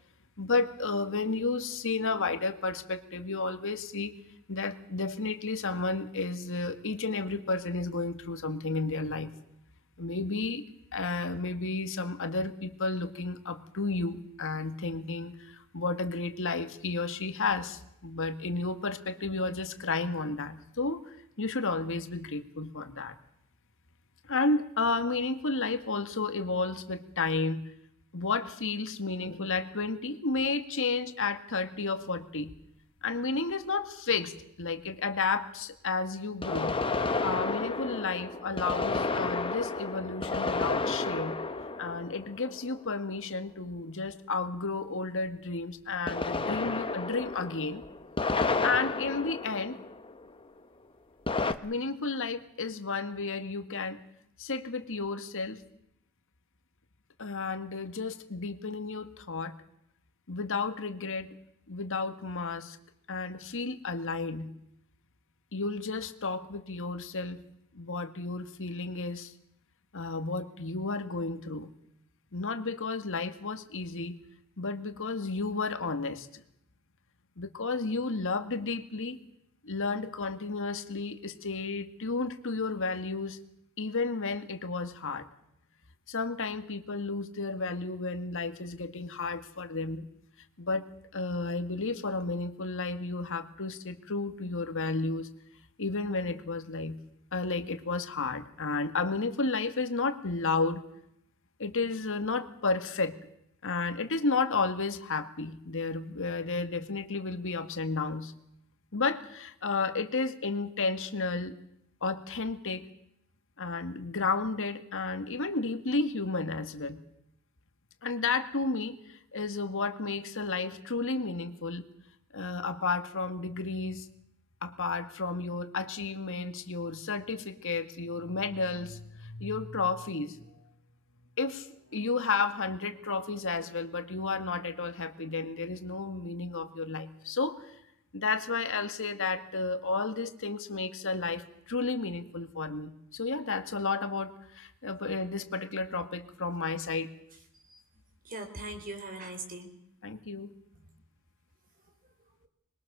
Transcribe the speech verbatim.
But uh, when you see in a wider perspective, you always see that definitely someone is uh, each and every person is going through something in their life. Maybe uh, maybe some other people looking up to you and thinking what a great life he or she has, but in your perspective you are just crying on that. So you should always be grateful for that. And a meaningful life also evolves with time. What feels meaningful at twenty may change at thirty or forty. And meaning is not fixed, like it adapts as you grow. A meaningful life allows uh, this evolution without shame, and it gives you permission to just outgrow older dreams and dream, you, dream again. And in the end, meaningful life is one where you can sit with yourself and uh, just deepen in your thought without regret, without mask, and feel aligned. You'll just talk with yourself what your feeling is, uh, what you are going through. Not because life was easy, but because you were honest. Because you loved deeply, learned continuously, stayed tuned to your values even when it was hard. Sometimes people lose their value when life is getting hard for them. But uh, I believe for a meaningful life, you have to stay true to your values, even when it was life, uh, like it was hard. And a meaningful life is not loud, it is uh, not perfect, and it is not always happy. There, uh, there definitely will be ups and downs, but uh, it is intentional, authentic, and grounded, and even deeply human as well. And that to me is what makes a life truly meaningful, uh, apart from degrees, apart from your achievements, your certificates, your medals, your trophies. If you have one hundred trophies as well but you are not at all happy, then there is no meaning of your life. So that's why I'll say that uh, all these things makes a life truly meaningful for me. So yeah, that's a lot about uh, this particular topic from my side. Yeah, thank you. Have a nice day. Thank you.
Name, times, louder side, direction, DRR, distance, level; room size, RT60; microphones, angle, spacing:
voice 1, 0.4-4.1 4.5-9.3 10.0-10.6 10.9-23.1 24.3-27.6 28.1-32.5 33.0-36.7 37.2-41.4 41.8-47.8 48.4-49.8 51.6-54.0 54.4-55.6 57.2-59.6 60.3-61.3 61.7-62.8 63.1-64.5 65.5-67.4 67.7-69.3 69.9-71.7 72.3-74.2 74.6-76.4 77.4-79.2 79.6-83.4 83.8-85.3 86.1-90.1 90.6-90.9 91.1-95.3 95.8-97.0 97.3-100.8 101.6-103.1 103.6-108.3 108.9-111.6 112.0-112.9 113.6-117.0 118.0-121.8 122.3-124.1 124.6-130.6 131.4-137.7 138.1-147.1 150.0-150.5, left 3 dB, 60° left, 8 dB, 1.9 m, -32 dB
sound 1, 32.5-32.6 36.4-42.9 46.1-50.3 51.3-51.5, left 3 dB, 25° left, 1.2 m, -32 dB
voice 2, 148.2-149.7 151.8-152.1, right 2 dB, 40° right, 6 dB, 4.5 m, -41 dB
26.0 x 22.0 x 6.8 m, 0.77 s
head